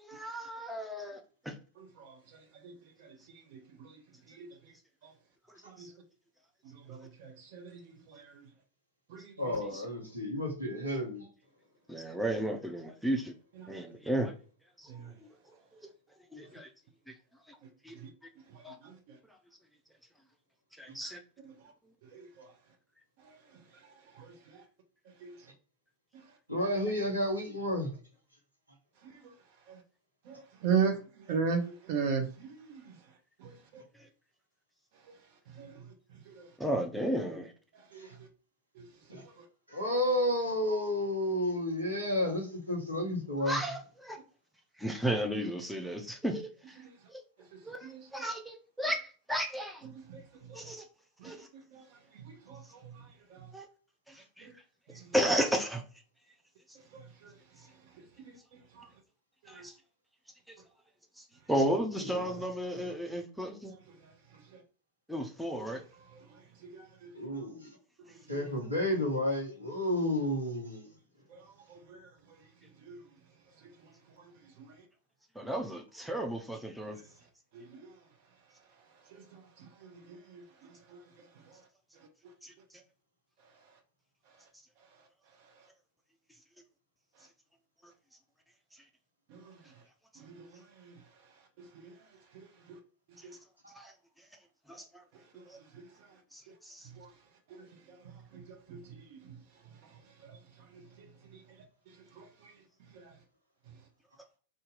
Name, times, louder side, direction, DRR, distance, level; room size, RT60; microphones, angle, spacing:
voice 1, 0.1-1.5 5.5-5.9 9.7-9.8 11.9-13.3 13.7-14.3 14.8-14.9 16.3-16.7 17.1-17.2 17.5-17.6 17.8-17.9 18.6-18.7 20.8-21.2 33.9-34.1 36.6-37.5 43.4-44.2 44.8-46.4 46.7-46.8 47.1-47.2 47.6-49.9 50.5-50.8 51.2-51.5 53.5-53.7 54.1-54.5 55.1-55.8 59.5-59.7 61.2-63.7 65.1-65.8 75.4-77.0 82.4-82.5 93.7-93.9 94.7-94.8 95.5-95.6 96.3-96.9, equal, ahead, 2 dB, 0.5 m, -34 dB
voice 2, 1.8-4.0 4.3-4.7 5.0-5.1 5.6-5.9 6.6-8.5 9.1-9.6 13.6-13.7 14.9-15.2 17.6-18.1 18.8-18.9 20.9-21.0 21.4-21.7 22.0-22.5 23.2-24.6 25.0-25.5 26.1-26.3 29.0-29.3 29.7-29.8 30.2-31.0 31.3-33.1 33.4-33.8 34.9-35.2 35.5-36.5 37.7-38.3 38.7-39.5 46.8-47.0 47.4-48.1 49.8-50.7 51.2-53.5 54.4-54.5 54.9-55.1 56.9-58.9 59.4-59.7 63.7-64.6 65.5-67.1 68.1-68.4 71.3-72.5 72.8-73.2 73.6-74.8 76.9-77.1 77.5-78.0 79.0-81.6 81.9-82.3 83.5-83.7 84.3-84.4 84.8-85.1 85.4-85.7 87.2-87.3 89.3-89.8 90.2-92.8 93.1-93.4 95.1-96.2 96.9-97.1 97.5-102.6 102.9-103.2 103.7-103.8, right 6 dB, 50° right, 4 dB, 0.7 m, -42 dB
voice 3, 9.4-11.3 26.5-27.9 37.9-38.1 39.1-39.2 39.7-43.6 62.0-62.3 62.7-62.9 67.1-67.7 68.3-70.9, left 1 dB, 85° right, -1 dB, 1.1 m, -31 dB
2.6 x 2.5 x 3.8 m, 0.39 s
figure-of-eight pair, 90°, 0 cm